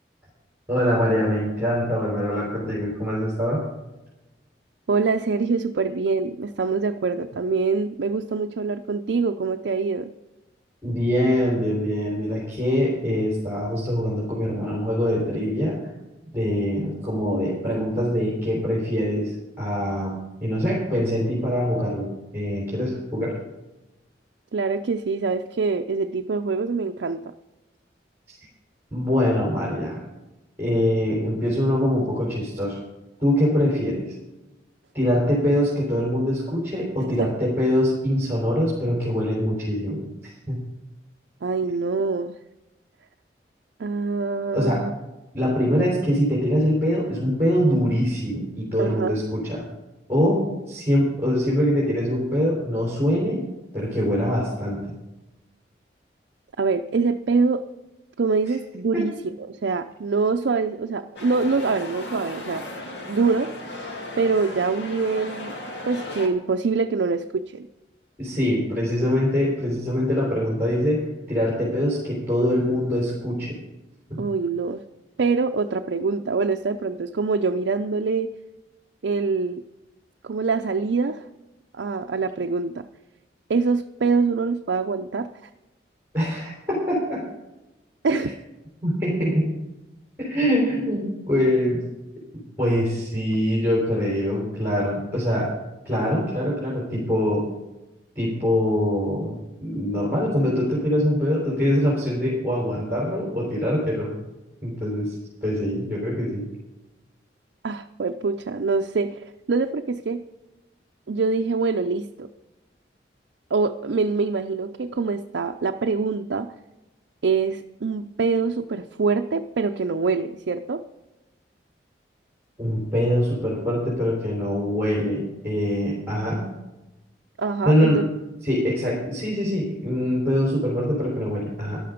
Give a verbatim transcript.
Hola María, me encanta volver a hablar contigo. ¿Cómo has estado? Hola Sergio, súper bien, estamos de acuerdo. También me gusta mucho hablar contigo, ¿cómo te ha ido? Bien, bien, bien. Mira que eh, estaba justo jugando con mi hermano un juego de trivia, de como de preguntas de qué prefieres. Ah, y no sé, pensé en ti para jugarlo. Eh, ¿quieres jugar? Claro que sí, sabes que ese tipo de juegos me encanta. Bueno, María, eh, empiezo uno como un poco chistoso. ¿Tú qué prefieres? ¿Tirarte pedos que todo el mundo escuche o tirarte pedos insonoros pero que huelen muchísimo? Ay, no. O sea, Ah, la primera es que si te tiras el pedo, es un pedo durísimo y todo el mundo ajá. escucha. O siempre, o siempre que te tires un pedo, no suene, pero que huela bastante. A ver, ese pedo, como dices, durísimo, o sea, no suave, o sea, no, no, a ver, no suave, o sea, duro, pero ya a un nivel, pues que imposible que no lo escuchen. Sí, precisamente, precisamente la pregunta dice, tirarte pedos que todo el mundo escuche. Uy, no. Pero otra pregunta, bueno, esta de pronto es como yo mirándole el, como la salida a, a la pregunta. ¿Esos pedos uno los puede aguantar? Pues, pues sí, yo creo, claro. O sea, claro, claro, claro, tipo, tipo normal, cuando tú te tiras un pedo, tú tienes la opción de o aguantarlo o tirártelo. Entonces, pues sí, yo creo que sí. Ah, pues pucha, no sé. No sé porque es que yo dije, bueno, listo. O me, me imagino que como está la pregunta, es un pedo súper fuerte, pero que no huele, ¿cierto? Un pedo súper fuerte, pero que no huele. Eh, ah, no, Ajá, no, no, entonces, sí, exacto. Sí, sí, sí. Un pedo súper fuerte, pero que no huele. Ajá.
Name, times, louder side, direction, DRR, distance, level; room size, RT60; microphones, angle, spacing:
voice 1, 0.7-3.6 10.8-15.8 16.3-23.4 28.9-30.0 30.6-32.8 33.2-34.0 34.9-40.6 44.5-44.9 45.3-49.7 50.1-53.4 53.7-54.8 58.9-59.1 68.2-73.6 74.1-74.2 86.1-87.3 88.1-88.2 88.8-89.5 90.2-91.8 92.6-95.6 95.9-97.4 98.2-104.2 104.6-105.2 105.4-106.4 122.6-126.4 127.6-128.0 128.4-131.8, equal, 15° right, -5 dB, 3.7 m, -23 dB
voice 2, 4.9-10.1 24.5-27.3 37.2-37.3 41.4-42.4 43.8-44.9 48.8-49.1 56.6-57.6 58.2-62.6 63.1-63.5 64.2-65.5 65.9-67.7 74.2-74.8 75.2-78.3 79.0-79.6 80.2-81.2 81.7-82.9 83.5-85.3 88.0-88.3 107.6-110.2 111.1-112.3 113.5-116.5 117.2-120.8 127.4-128.0, right 4 dB, 80° right, 5 dB, 0.5 m, -24 dB
sound 1, 61.2-66.3, left 1 dB, 90° left, 2.2 m, -36 dB
13.5 x 11.0 x 5.1 m, 1.0 s
head